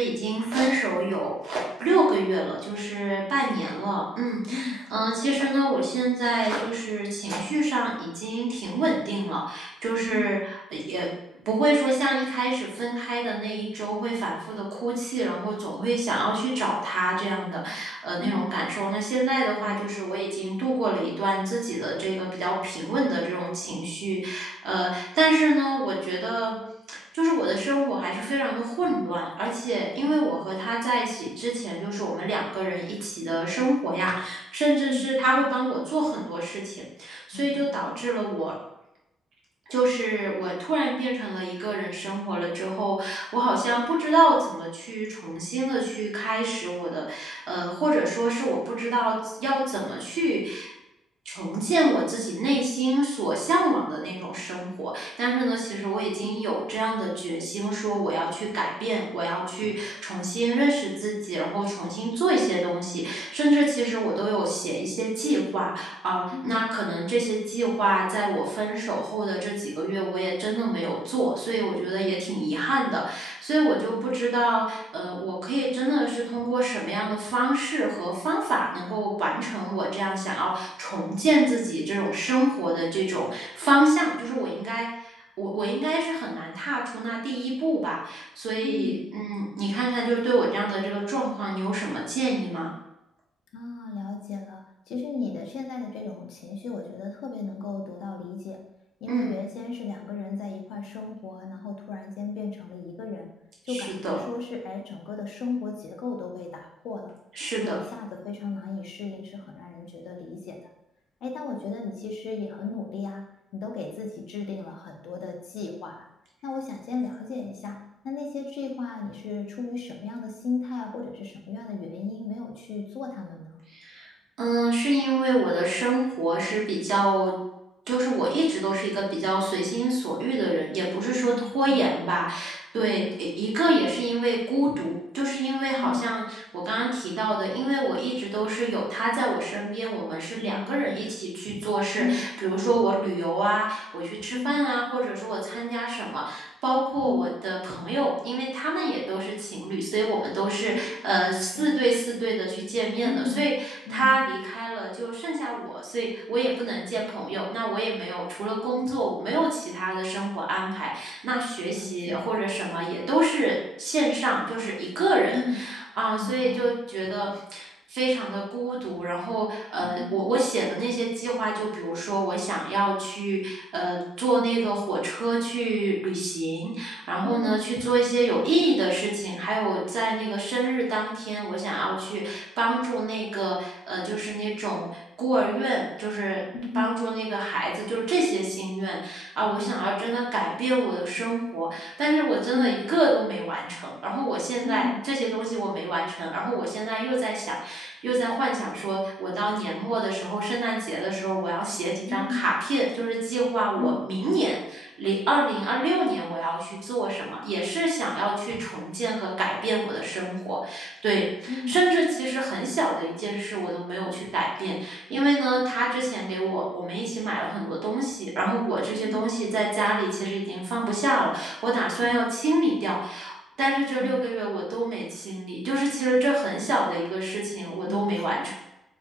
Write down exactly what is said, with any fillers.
已经分手有六个月了，就是半年了。嗯，呃，其实呢，我现在就是情绪上已经挺稳定了，就是也不会说像一开始分开的那一周会反复的哭泣，然后总会想要去找他这样的，呃，那种感受。那现在的话，就是我已经度过了一段自己的这个比较平稳的这种情绪，呃，但是呢，我觉得就是我的生活还是非常的混乱，而且因为我和他在一起之前，就是我们两个人一起的生活呀，甚至是他会帮我做很多事情，所以就导致了我。就是我突然变成了一个人生活了之后，我好像不知道怎么去重新的去开始我的，呃，或者说是我不知道要怎么去重建我自己内心所向往的那种生活。但是呢，其实我已经有这样的决心，说我要去改变，我要去重新认识自己，然后重新做一些东西，甚至其实我都有写一些计划啊。那可能这些计划在我分手后的这几个月，我也真的没有做，所以我觉得也挺遗憾的。所以我就不知道，呃，我可以真的是通过什么样的方式和方法，能够完成我这样想要重建自己这种生活的这种方向，就是我应该。我我应该是很难踏出那第一步吧，所以嗯，你看看就是对我这样的这个状况，你有什么建议吗？啊，了解了。其实你的现在的这种情绪，我觉得特别能够得到理解，因为嗯，原先是两个人在一块儿生活，然后突然间变成了一个人，就感觉是的，说是，哎，整个的生活结构都被打破了，然后一是的，下子非常难以适应，是很让人觉得理解的。哎，但我觉得你其实也很努力啊，你都给自己制定了很多的计划。那我想先了解一下，那那些计划你是出于什么样的心态，或者是什么样的原因没有去做它们呢？嗯，是因为我的生活是比较就是我一直都是一个比较随心所欲的人，也不是说拖延吧。对，一个也是因为孤独，就是因为好像我刚刚提到的，因为我一直都是有他在我身边，我们是两个人一起去做事，比如说我旅游啊，我去吃饭啊，或者说我参加什么，包括我的朋友，因为他们也都是情侣，所以我们都是呃四对四对的去见面的，所嗯，以他离开了就剩下我，所以我也不能见朋友，那我也没有除了工作，我没有其他的生活安排，那学了解，习或者什么也都是线上，就是一个人嗯，啊，所以哦，就觉得。非常的孤独，然后呃，我我写的那些计划，就比如说我想要去呃坐那个火车去旅行，然后呢，嗯，去做一些有意义的事情，还有在那个生日当天，我想要去帮助那个呃，就是那种孤儿院，就是帮嗯，助那个孩子，就是这些心愿啊，我想要真的改变我的生活，但是我真的一个都没完成。然后我现在嗯，这些东西我没完成，然后我现在又在想，又在幻想说，我到年末的时候，圣诞节的时候，我要写几张嗯，卡片，就是计划我嗯，明年。零二零二六年我要去做什么，也是想要去重建和改变我的生活，对，嗯，甚至其实很小的一件事我都没有去改变，因为呢，他之前给我我们一起买了很多东西，然后我这些东西在家里其实已经放不下了，我打算要清理掉，但是这六个月我都没清理，就是其实这很小的一个事情我都没完成。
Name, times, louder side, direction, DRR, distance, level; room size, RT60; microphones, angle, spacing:
voice 1, 0.0-11.1 11.5-26.6 26.9-38.5 39.7-50.8 51.2-92.7 99.1-99.3 103.7-104.2 107.3-107.8 123.7-124.1 124.4-127.3 127.9-186.4 186.7-228.5, right 2 dB, 70° right, -3 dB, 0.8 m, -26 dB
voice 2, 18.2-18.5 19.6-20.1 30.0-30.4 34.8-35.0 37.3-37.9 56.0-56.4 66.3-66.6 73.8-74.2 88.6-89.0 93.5-94.6 94.9-98.6 99.0-103.3 103.6-107.1 107.6-110.6 111.2-113.2 113.5-116.0 116.4-117.8 118.0-123.6 131.2-131.9 132.7-133.1 135.8-136.1 140.4-140.9 142.0-142.3 144.3-144.6 147.0-147.3 150.6-150.9 151.1-151.7 153.0-153.5 153.9-154.2 158.4-158.9 161.7-162.3 165.3-165.6 166.2-166.7 169.8-170.2 177.2-177.6 180.2-180.5 186.5-186.9 189.5-190.0 192.5-192.8 194.6-195.0 202.1-202.5 203.8-204.0 211.5-211.8 218.9-219.2 222.0-222.3 224.0-224.2 227.9-228.5, left 4 dB, 90° left, 3 dB, 0.4 m, -33 dB
2.7 x 2.4 x 2.5 m, 0.85 s
cardioid pair, 180°, 0 cm